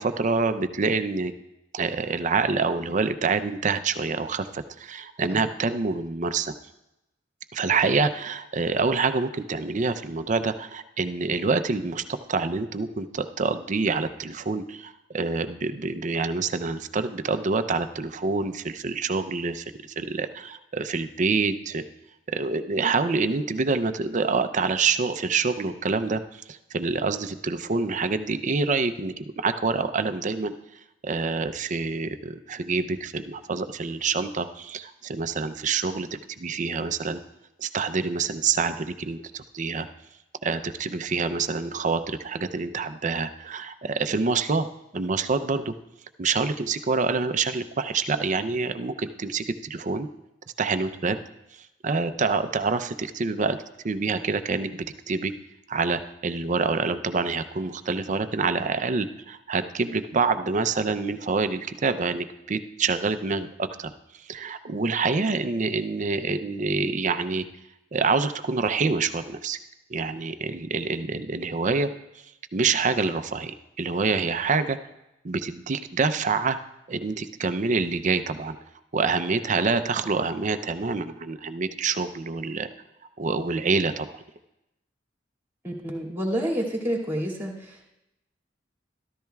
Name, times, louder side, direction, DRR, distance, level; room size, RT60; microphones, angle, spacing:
voice 1, 0.0-1.3 1.7-6.5 7.5-19.6 20.0-21.8 22.3-26.2 26.5-30.5 31.0-37.2 37.6-39.9 40.4-44.7 44.9-45.7 46.2-50.1 50.6-51.2 51.8-53.6 53.8-55.3 55.7-63.9 64.3-67.5 67.9-69.6 69.9-71.9 72.5-74.8 75.2-76.6 76.9-78.6 78.9-82.7 83.2-84.1, right 4 dB, 40° right, 10 dB, 0.5 m, -26 dB
voice 2, 85.6-87.8, equal, 10° right, -2 dB, 2.2 m, -29 dB
13.5 x 13.5 x 2.3 m, 0.89 s
head